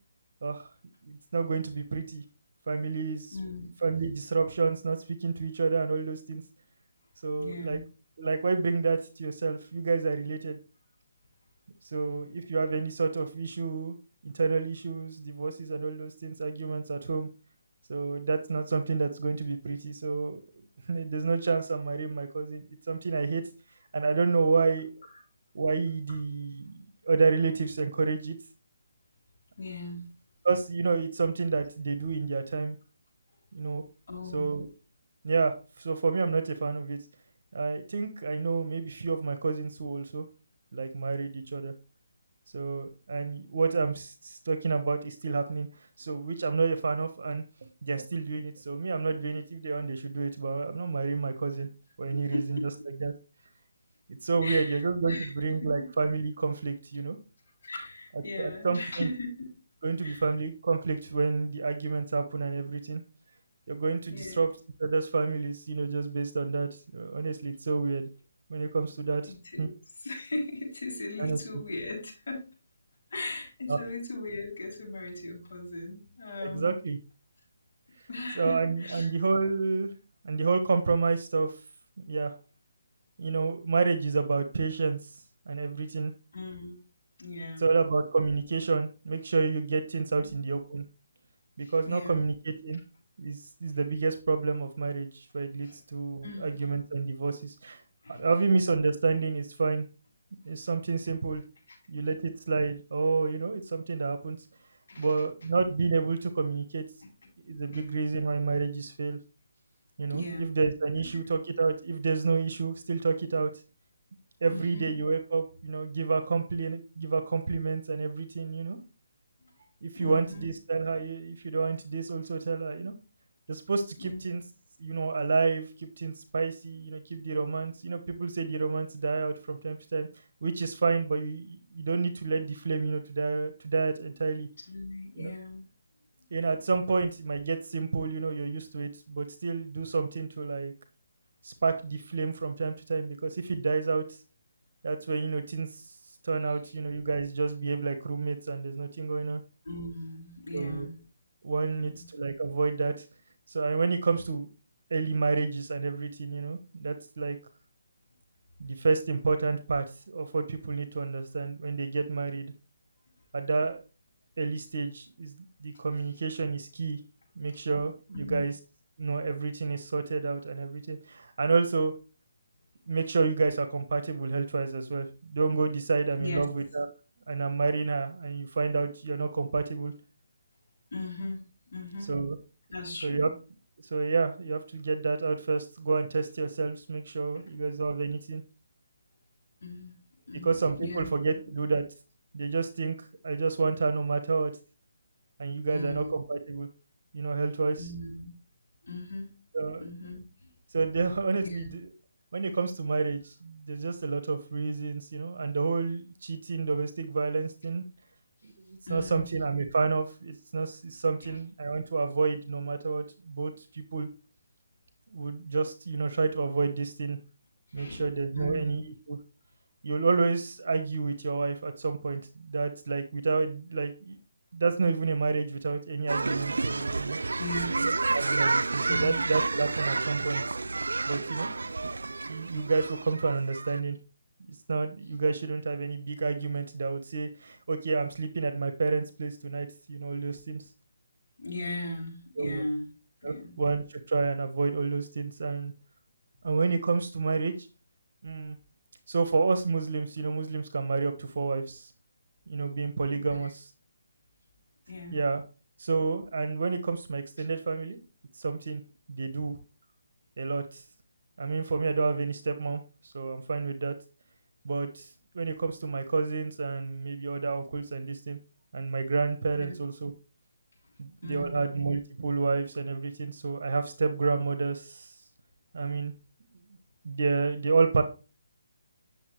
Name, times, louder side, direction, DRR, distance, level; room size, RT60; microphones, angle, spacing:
voice 1, 1.0-2.2 2.7-3.4 3.8-6.4 7.2-7.8 8.2-10.6 11.8-13.9 14.2-17.3 17.9-20.4 20.9-23.4 23.9-24.9 25.5-28.4 30.4-32.8 33.5-33.8 34.3-34.7 35.2-37.0 37.5-40.3 40.7-41.7 42.5-45.7 46.0-47.4 47.8-51.7 52.0-52.6 53.0-53.1 54.1-57.2 58.4-59.1 59.8-63.0 63.7-64.5 64.8-68.1 68.5-69.3 69.6-69.7 71.2-71.4 73.7-73.8 76.4-77.0 78.4-79.9 80.2-81.6 82.1-82.3 83.2-85.1 85.5-86.1 87.6-90.8 91.6-92.8 93.2-97.8 98.1-99.9 100.4-101.4 101.9-104.4 105.0-106.8 107.4-109.2 110.0-113.5 114.4-118.8 119.8-122.9 123.5-124.4 124.8-130.1 130.4-134.5 135.2-135.3 136.3-140.7 141.4-144.0 144.8-145.9 146.2-149.4 150.5-150.9 151.4-152.9 153.5-154.5 154.9-157.4 158.6-162.5 163.3-163.8 164.4-165.3 165.6-167.0 167.4-168.5 169.0-171.9 172.9-176.9 177.3-179.9 182.1-182.4 183.0-183.3 183.9-188.4 190.4-191.8 192.3-194.5 195.4-196.7 197.1-197.8 199.5-199.8 200.7-201.9 202.3-207.8 208.7-214.1 215.1-217.2 217.7-219.2 219.8-224.2 224.5-227.2 228.1-230.4 231.1-231.5 232.0-234.0 234.5-240.6 242.4-242.6 243.2-245.7 246.4-247.5 248.2-248.6 249.1-251.9 252.5-253.7 255.1-255.4 255.8-258.0 258.4-258.8 259.1-259.6 260.4-260.8 261.4-263.9 264.6-265.1 265.3-268.4 268.7-270.1 271.0-275.2 275.7-276.1 277.0-278.0, right 4 dB, 60° right, 9 dB, 1.2 m, -29 dB
voice 2, 3.3-3.7 7.4-7.8 12.0-12.1 29.6-30.2 34.1-34.5 52.1-52.6 54.4-55.3 55.8-55.9 57.6-59.6 60.0-60.3 64.1-64.4 69.3-72.5 73.1-76.8 78.1-79.1 86.3-86.8 87.2-87.8 90.1-90.3 91.6-92.2 95.6-95.8 96.2-96.6 98.0-98.3 101.7-101.8 104.9-105.2 107.7-107.8 110.1-110.5 111.0-111.2 114.5-114.9 120.0-120.5 124.0-124.2 127.1-127.2 134.7-135.6 149.6-151.0 151.6-152.1 168.1-168.4 176.2-176.4 177.5-177.6 180.9-181.4 181.7-182.2 182.7-183.3 187.3-187.4 189.6-190.0 190.3-191.4 195.7-196.2 197.8-198.3 198.8-199.3 199.8-200.5 201.0-201.1 201.4-201.7 208.4-208.5 208.9-209.4 211.2-211.4 217.7-218.1 218.4-218.8 227.4-227.9 228.9-229.3 231.5-231.6 241.4-242.9 243.2-243.6 253.1-253.5 254.9-255.2 269.5-269.7 270.8-270.9 271.2-271.6, left 2 dB, 60° left, -3 dB, 5.4 m, -38 dB
sound 1, 226.1-233.8, right 3 dB, 90° right, 0.4 m, -30 dB
9.8 x 6.7 x 3.2 m, 0.31 s
hypercardioid pair, 165°, 0 cm